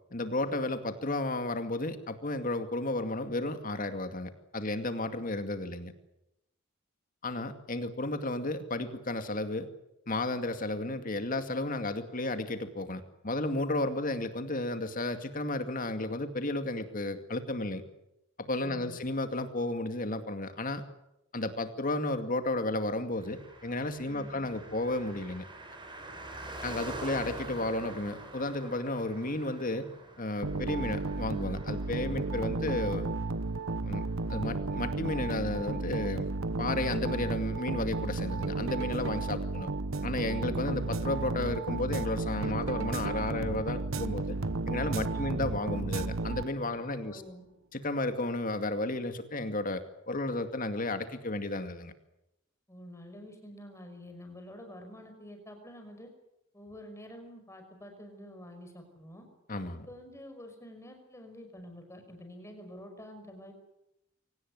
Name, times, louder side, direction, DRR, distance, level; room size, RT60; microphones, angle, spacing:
voice 1, 0.1-5.9 7.2-9.7 10.1-17.8 18.4-20.8 21.3-25.4 26.6-29.8 30.2-33.0 33.8-34.0 34.3-36.3 36.6-39.7 40.0-44.4 44.7-47.2 47.7-51.9 59.5-59.9, left 2 dB, 45° left, 8 dB, 2.3 m, -33 dB
voice 2, 18.6-19.0 24.0-24.4 45.1-45.4 47.0-47.4 52.7-56.1 56.5-59.3 59.7-63.5, left 1 dB, 15° left, 5 dB, 5.8 m, -48 dB
Car passing by, 23.2-35.0 35.3-35.4, right 2 dB, 25° right, 5.0 m, -46 dB
sound 1, 30.4-46.9, right 3 dB, 80° right, 1.0 m, -33 dB
24.5 x 18.5 x 9.6 m, 0.87 s
head